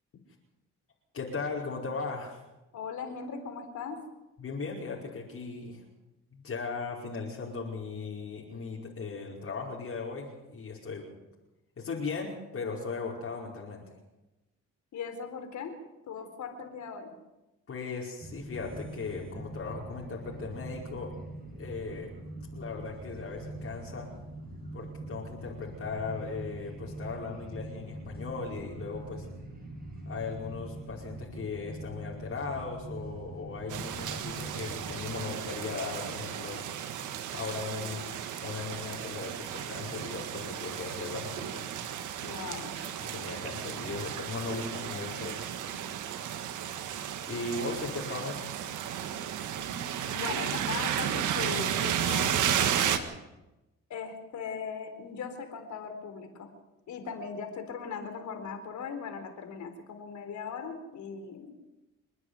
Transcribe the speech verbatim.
¿Qué tal? ¿Cómo te va? Hola Henry, ¿cómo estás? Bien, bien, fíjate que aquí ya finalizando mi, mi, eh, el trabajo el día de hoy y estoy, estoy bien, pero estoy agotado mentalmente. ¿Y eso por qué? ¿Tuvo fuerte el día de hoy? Pues sí, fíjate que como trabajo como intérprete médico, eh, la verdad que a veces cansa porque tengo que interpretar, eh, pues estar hablando inglés y en español y luego pues hay algunos pacientes que están muy alterados o, o hay muchos ejercicios que, que a mí no me gustaría dar. Por ejemplo, ahora un- una niña que le detectó cáncer y yo pues no puedo hacerla así. Ah, Y tenía que hacer videos de eso. No me gusta muy en serio. ¿Y vos en qué trabajas? bueno, déjame decirte, este, yo soy contador público y también ya estoy terminando la jornada por hoy. Bueno, la terminé hace como media hora y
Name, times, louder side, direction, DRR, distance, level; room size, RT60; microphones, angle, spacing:
voice 1, 1.1-2.4 4.4-5.8 6.3-11.1 11.8-13.8 17.7-21.1 21.5-22.1 22.5-24.1 24.7-29.3 30.0-36.6 37.3-38.0 38.4-41.6 42.7-45.4 45.9-46.0 47.2-48.4, left 4 dB, 45° left, -3 dB, 5.0 m, -37 dB
voice 2, 2.7-4.0 14.9-15.7 16.1-17.1 37.8-38.1 42.2-42.8 50.1-53.1 53.9-56.5 56.9-61.5, left 6 dB, 70° left, 7 dB, 4.2 m, -39 dB
sound 1, 18.2-35.2, right 2 dB, 30° right, 7.9 m, -43 dB
sound 2, 33.7-53.0, right 9 dB, 80° right, 1.8 m, -33 dB
29.0 x 9.7 x 9.6 m, 1.0 s
cardioid pair, 90°, 30 cm